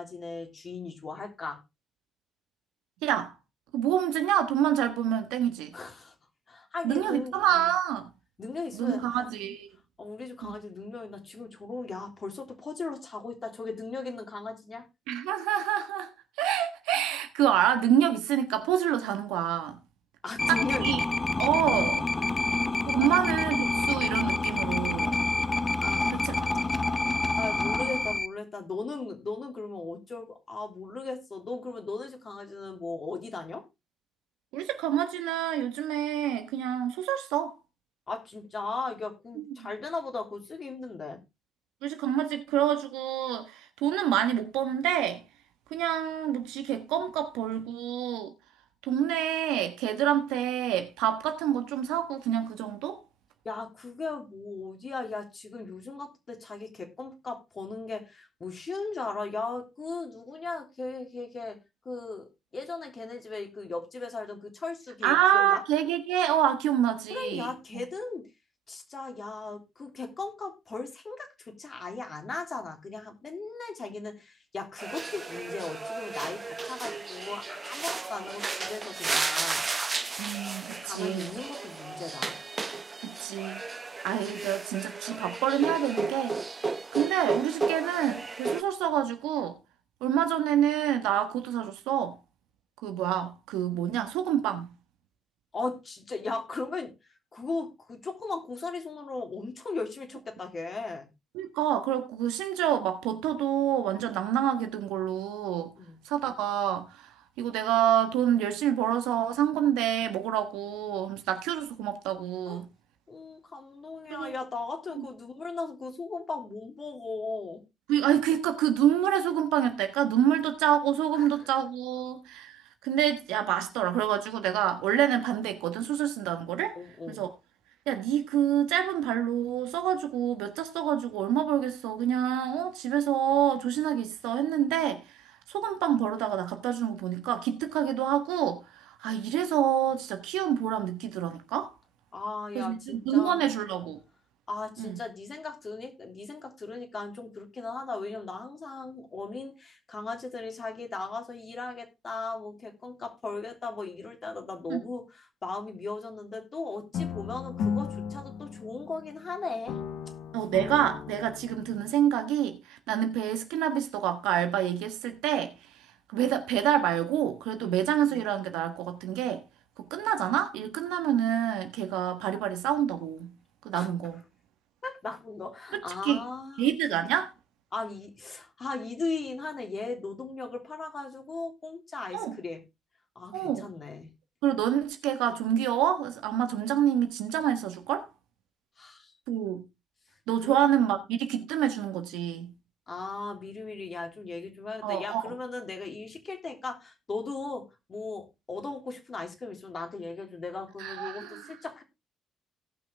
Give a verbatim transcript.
강아지네 주인이 좋아할까? 야, 그 뭐가 문제냐? 돈만 잘 벌면 땡이지. 아니 내 능력 능, 있잖아. 능력 너네 있어야. 강아지. 어, 우리 집 강아지 능력이 나 지금 저러고 야 벌써부터 퍼즐로 자고 있다. 저게 능력 있는 강아지냐? 그거 알아? 능력 있으니까 퍼즐로 자는 거야. 아 딱 능력 있- 거기, 어, 엄마는 복수 이런 느낌으로. 그치? 아 모르겠다 모르겠다. 너는 너는 그러면 어쩔 거? 아 모르겠어. 너 그러면 너네 집 강아지는 뭐 어디 다녀? 우리 집 강아지는 요즘에 그냥 소설 써. 아 진짜 야, 그, 잘 되나 보다. 그거 쓰기 힘든데. 우리 집 강아지 그래가지고 돈은 많이 못 버는데 그냥 뭐 지 개껌값 벌고 동네 개들한테 밥 같은 거 좀 사고 그냥 그 정도? 야, 그게 뭐 어디야? 야, 지금 요즘 같은 때 자기 객관값 버는 게 뭐 쉬운 줄 알아? 야, 그 누구냐? 걔, 걔, 걔, 그 예전에 걔네 집에 그 옆집에 살던 그 철수 걔 아, 기억나? 개, 개, 개. 어, 아, 그래, 야, 기억나지. 걔는 진짜 야, 그 객관값 벌 생각조차 아예 안 하잖아. 그냥 맨날 자기는 야, 그것도 문제야. 어찌 보면 나이 다 차가지고 아무것도 안 하고 집에서 그냥 음, 가만히 그치. 있는 것도 문제다. 그치. 아이, 나 진짜 지 밥벌림 해야 되는 게. 근데 우리 집 개는 그 소설 써가지고 얼마 전에는 나 그것도 사줬어. 그 뭐야, 그 뭐냐, 소금빵. 아 진짜 야 그러면 그거 그 조그만 고사리 손으로 엄청 열심히 쳤겠다 걔. 그러니까 그래갖고 그 심지어 막 버터도 완전 낭낭하게 든 걸로 응. 사다가 이거 내가 돈 열심히 벌어서 산 건데 먹으라고 하면서 나 키워줘서 고맙다고. 어 감동이야. 그래서 야 나 같으면 그 눈물 나서 그 소금빵 못 먹어. 그, 아니 그니까 그 눈물의 소금빵이었다니까 눈물도 짜고 소금도 짜고 근데 야 맛있더라. 그래가지고 내가 원래는 반대했거든 수술 쓴다는 거를. 어 어. 그래서 야 니 그 짧은 발로 써가지고 몇 자 써가지고 얼마 벌겠어. 그냥 어 집에서 조신하게 있어 했는데 소금빵 벌어다가 나 갖다 주는 거 보니까 기특하기도 하고 아 이래서 진짜 키운 보람 느끼더라니까. 아 그래서 야 진짜 진짜 응원해 주려고. 아 응. 진짜 네 생각 들으니까 네 생각 들으니까 좀 그렇기는 하다. 왜냐면 나 항상 어린 강아지들이 자기 나가서 일하겠다, 뭐 객관값 벌겠다, 뭐 이럴 때마다 나 응. 너무 마음이 미어졌는데 또 어찌 보면은 그거조차도 또 좋은 거긴 하네. 어, 내가, 내가 지금 드는 생각이 나는 베스킨라빈스 너가 아까 알바 얘기했을 때 배달, 배달 말고 그래도 매장에서 일하는 게 나을 것 같은 게 그거 끝나잖아? 일 끝나면은 걔가 바리바리 싸운다고. 그 남은 거. 나쁜 거. 솔직히 아, 게이득 아니야? 아, 이, 아, 이두인 하네. 얘 노동력을 팔아가지고 공짜 어, 아이스크림. 아, 어. 괜찮네. 그리고 너네 집게가 좀 귀여워? 그래서 아마 점장님이 진짜 많이 써줄걸? 그, 너 그러, 좋아하는 막 미리 귀뜸해 주는 거지. 아, 미리미리, 야, 좀 얘기 좀 어, 해야겠다. 야, 어. 그러면은 내가 일 시킬 테니까 너도 뭐 얻어먹고 싶은 아이스크림 있으면 나한테 얘기해줘. 내가 그러면 요것도 슬쩍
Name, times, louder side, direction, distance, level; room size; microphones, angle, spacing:
voice 1, 0.0-1.6 5.7-6.2 6.5-7.7 8.4-9.4 10.0-14.9 20.2-20.9 23.0-23.1 25.8-26.3 27.4-33.6 38.1-41.2 53.5-61.6 61.9-62.3 62.5-65.6 67.1-68.3 68.7-79.6 80.8-82.4 95.5-96.9 97.3-101.1 105.8-106.0 112.5-112.6 113.1-117.6 121.1-121.5 126.7-127.2 142.1-143.4 144.5-159.8 167.6-167.8 173.7-173.9 174.8-177.0 177.7-182.7 183.2-184.1 188.8-189.1 190.4-190.5 192.9-201.8, left 3 dB, 45° left, 3.5 m, -37 dB
voice 2, 3.0-3.3 3.7-5.7 6.8-8.1 8.7-9.7 10.4-10.5 15.1-16.1 16.4-19.8 20.5-21.0 21.4-22.0 22.9-25.1 26.1-26.3 34.5-37.5 39.4-39.7 41.8-45.2 45.7-48.3 48.8-53.0 65.0-67.5 80.2-81.3 83.0-83.6 84.0-86.4 86.9-89.6 90.0-92.2 92.8-94.7 101.3-105.7 106.0-107.1 107.4-112.7 114.1-114.3 117.9-126.8 127.1-127.3 127.9-141.7 142.5-144.0 144.8-145.0 154.7-154.8 160.3-165.5 166.1-169.4 169.8-173.3 173.6-174.2 176.0-176.2 176.6-177.3 182.1-182.4 183.3-183.7 184.4-188.0 189.3-189.6 190.3-192.5 194.8-195.3 200.8-201.5, right 10 dB, 85° right, 1.4 m, -27 dB
sound 1, 20.4-28.3, left 2 dB, 30° left, 1.0 m, -27 dB
sound 2, 74.8-88.6, right 4 dB, 35° right, 1.1 m, -34 dB
sound 3, 156.9-159.3 159.7-161.9, left 7 dB, 75° left, 0.8 m, -35 dB
17.5 x 6.1 x 3.5 m
supercardioid pair, 55°, 0 cm